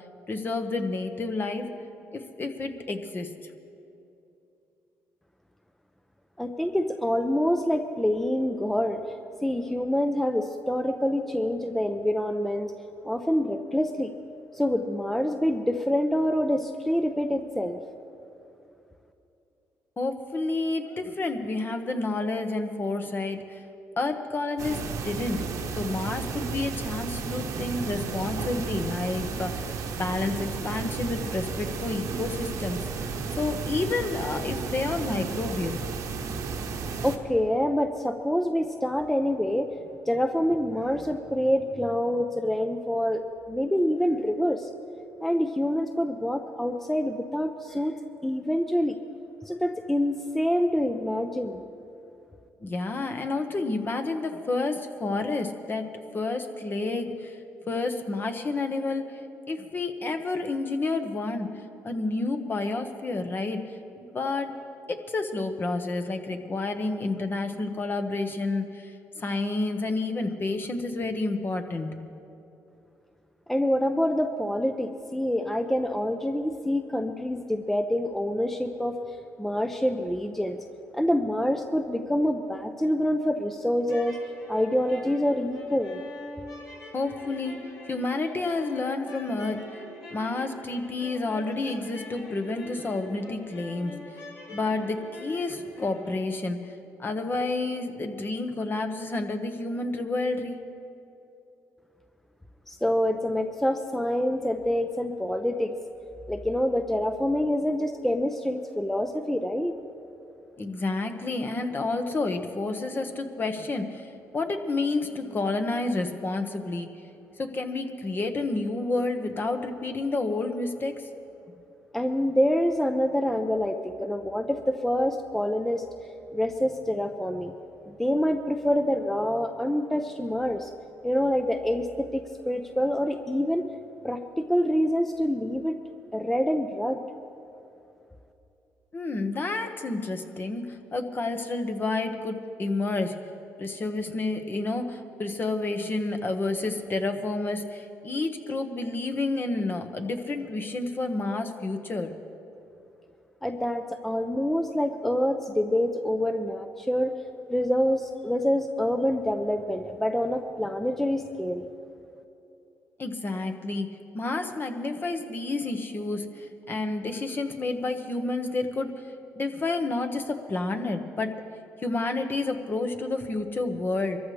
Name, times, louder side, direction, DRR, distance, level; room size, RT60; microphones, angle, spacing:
voice 1, 0.3-1.7 2.1-3.3 20.0-23.6 24.0-25.4 25.8-35.8 52.6-57.4 57.7-59.0 59.5-61.5 61.8-63.7 64.0-64.5 64.9-68.9 69.2-71.9 86.9-87.6 87.9-89.6 90.1-94.0 94.5-96.7 97.0-100.6 110.6-114.1 114.3-116.9 117.4-121.0 138.9-143.2 143.6-152.1 163.0-163.9 164.1-169.0 169.4-171.4 171.8-174.2, left 3 dB, 35° left, 6 dB, 1.3 m, -30 dB
voice 2, 6.4-9.0 9.4-12.7 13.0-14.1 14.5-17.8 37.0-39.7 40.1-44.7 45.2-47.9 48.2-49.0 49.4-51.6 73.5-79.0 79.4-80.6 80.9-84.2 84.5-86.0 102.7-105.7 106.3-109.7 121.9-125.9 126.3-127.5 127.9-130.7 131.0-133.7 134.0-135.7 136.1-137.0 153.4-157.2 157.5-161.7, equal, 5° left, 6 dB, 0.7 m, -26 dB
sound 1, 24.6-37.2, right 4 dB, 75° right, 1.2 m, -33 dB
sound 2, 83.8-96.1, left 2 dB, 80° left, 3.9 m, -44 dB
23.5 x 14.0 x 3.4 m, 2.8 s
cardioid pair, 75°, 6 cm